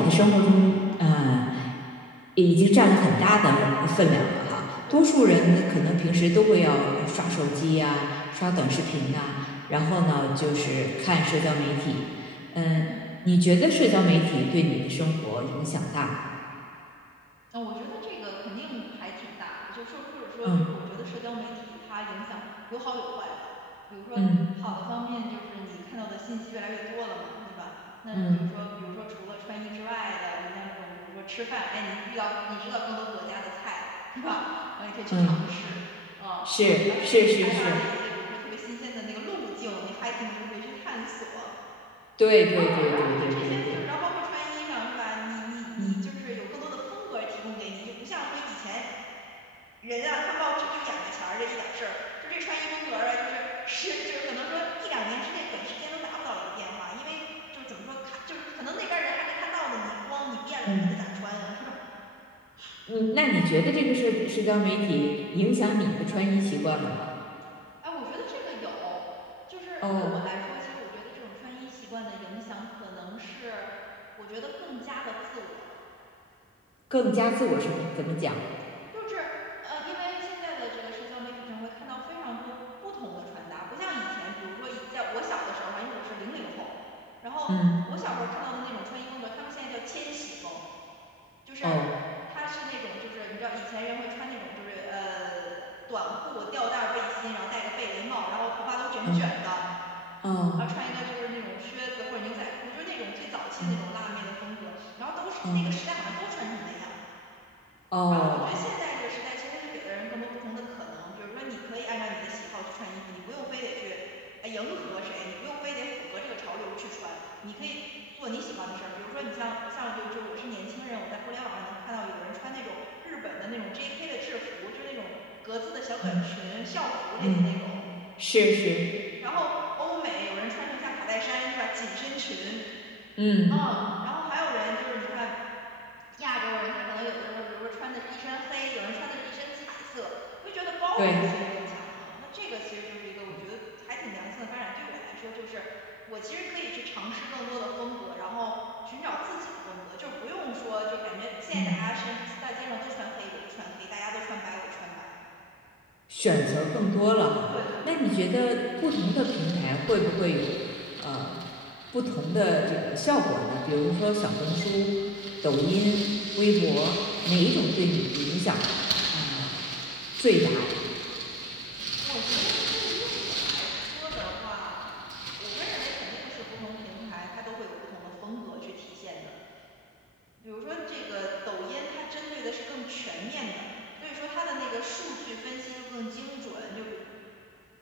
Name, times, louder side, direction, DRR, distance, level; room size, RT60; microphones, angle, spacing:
voice 1, 0.0-1.7 2.4-12.9 13.2-16.3 20.4-20.7 24.2-24.4 28.1-28.5 35.1-35.4 36.5-37.8 42.2-43.8 45.8-46.0 60.7-60.9 62.9-67.1 69.8-70.2 76.9-78.4 87.5-87.7 91.6-91.9 99.1-99.2 100.2-100.7 103.6-103.7 105.4-105.7 107.9-108.4 126.0-126.2 127.2-127.5 128.2-128.9 133.2-133.6 141.0-141.2 151.5-151.8 156.1-157.5 157.8-160.6 161.0-161.4 161.9-165.0 165.4-166.0 166.4-167.0 167.2-168.7 169.1-169.6 170.2-170.9, equal, 30° left, 0 dB, 1.1 m, -24 dB
voice 2, 12.7-13.0 17.5-23.5 23.9-24.2 24.6-27.7 28.0-35.8 36.2-36.4 36.9-41.5 42.6-48.8 49.8-57.2 57.5-61.7 62.6-62.8 64.4-64.5 67.8-69.0 69.5-73.7 74.2-75.6 78.9-79.3 79.6-82.5 82.8-86.7 87.2-87.5 87.9-90.6 91.5-91.8 92.3-99.6 100.6-106.9 108.1-114.0 114.4-117.8 118.1-125.1 125.4-127.8 129.2-129.5 129.8-132.6 133.5-135.3 136.2-148.5 148.8-155.2 157.5-158.1 172.0-174.9 175.4-179.3 180.4-187.0, right 1 dB, 20° right, -7 dB, 2.2 m, -35 dB
sound 1, 158.8-162.7 163.0-177.4, right 2 dB, 45° right, 1.8 m, -34 dB
17.5 x 10.0 x 3.1 m, 2.6 s
head